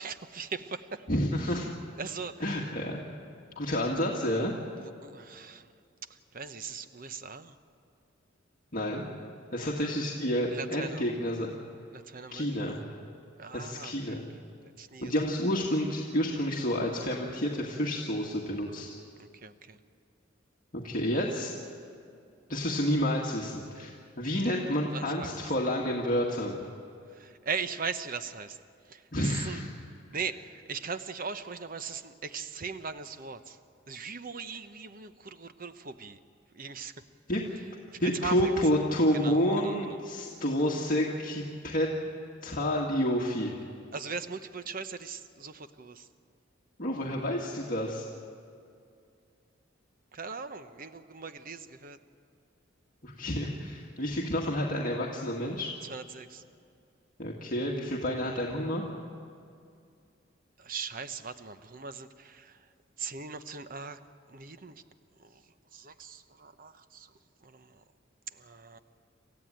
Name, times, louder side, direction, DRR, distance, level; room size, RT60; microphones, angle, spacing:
voice 1, 0.0-1.1 1.4-1.6 2.0-2.6 4.8-5.7 6.1-7.6 10.5-11.1 11.9-12.8 13.4-14.2 14.8-15.1 19.2-19.8 24.9-25.5 27.1-28.6 28.8-29.6 30.1-33.6 33.9-36.2 36.5-36.9 37.9-38.8 39.1-40.0 43.9-46.1 50.1-52.0 55.8-56.4 60.6-62.7 63.0-64.0 64.3-64.8 65.2-65.4 65.7-67.1 67.4-67.8 68.3-68.8, right 5 dB, 45° right, 10 dB, 0.9 m, -40 dB
voice 2, 1.1-1.7 2.4-3.0 3.6-4.5 8.7-9.0 9.5-11.6 12.3-12.8 13.5-14.2 15.0-19.0 20.7-21.5 22.5-26.6 29.1-29.7 37.3-37.4 38.0-41.9 42.4-43.5 46.8-48.1 53.0-55.7 57.2-58.8, equal, 45° left, -3 dB, 1.9 m, -29 dB
28.0 x 15.0 x 9.0 m, 2.4 s
head